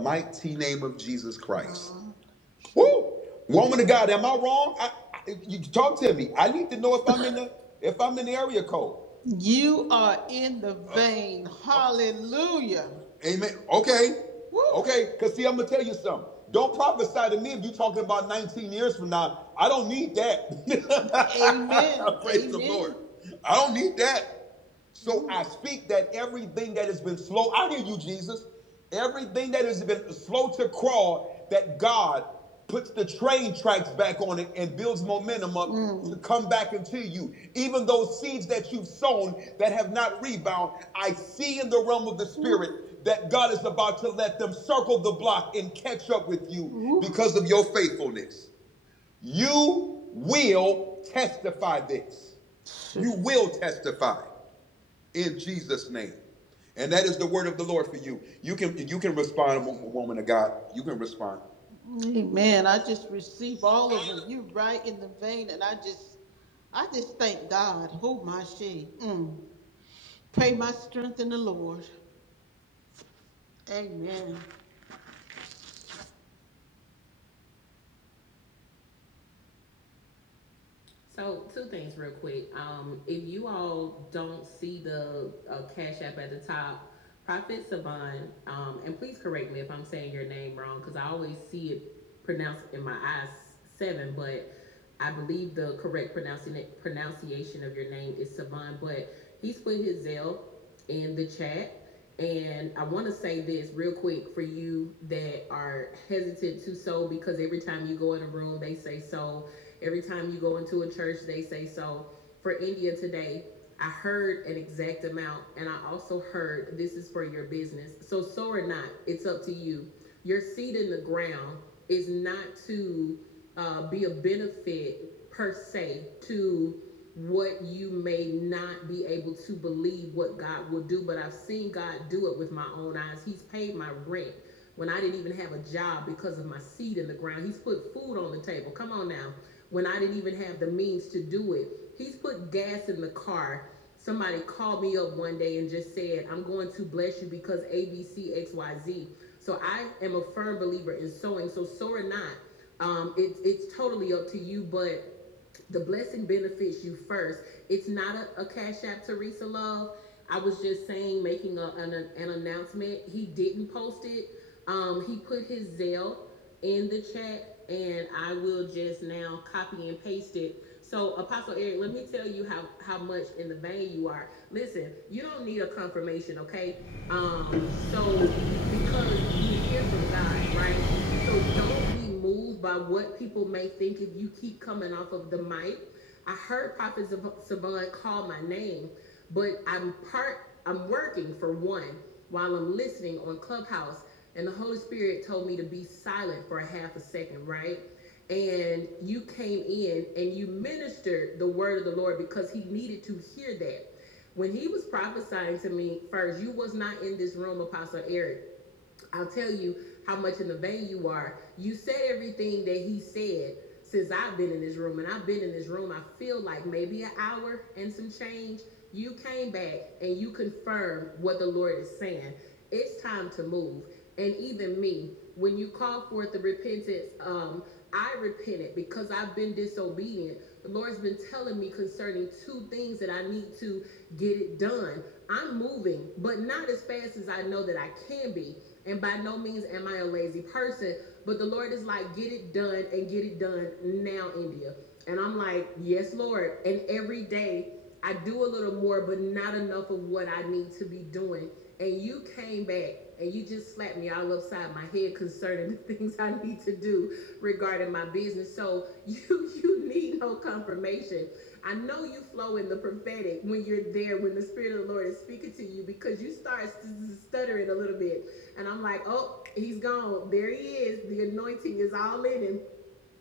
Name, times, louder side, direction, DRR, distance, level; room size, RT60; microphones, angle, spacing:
voice 1, 0.0-1.9 2.8-3.0 3.5-7.4 7.8-8.9 10.9-11.0 13.2-14.1 14.7-19.3 19.6-20.4 20.7-22.9 23.2-24.2 25.0-28.4 28.9-31.2 31.5-32.2 32.7-35.7 36.1-37.3 37.6-40.7 40.9-42.7 43.1-46.7 47.0-48.4 49.2-49.8 50.1-50.8 51.1-52.0 52.9-54.2 55.1-56.1 56.8-61.4 63.9-64.1, right 1 dB, 5° right, 5 dB, 0.8 m, -26 dB
voice 2, 1.6-2.1 2.6-2.7 7.1-7.4 9.2-13.0 14.5-14.8 21.3-22.9 25.0-25.3 35.7-36.1 42.4-42.6 46.7-47.2 52.7-53.1 61.8-66.0 66.7-69.4 69.9-71.8 73.7-74.5 74.9-76.0, right 4 dB, 75° right, 10 dB, 0.8 m, -27 dB
voice 3, 81.1-91.8 92.2-93.4 93.8-100.4 100.9-101.7 102.2-113.4 113.8-119.9 120.2-121.6 121.9-123.2 123.6-126.8 127.2-152.4 152.8-155.0 155.7-166.2 166.6-176.8 177.1-190.4 190.7-192.0 192.3-208.4 209.1-213.6 213.8-225.1 225.4-247.7 248.0-251.5 251.8-272.6, left 2 dB, 55° left, 5 dB, 0.7 m, -32 dB
sound 1, 176.8-181.9, left 1 dB, 90° left, 3.5 m, -28 dB
27.0 x 10.0 x 2.5 m, 1.1 s
head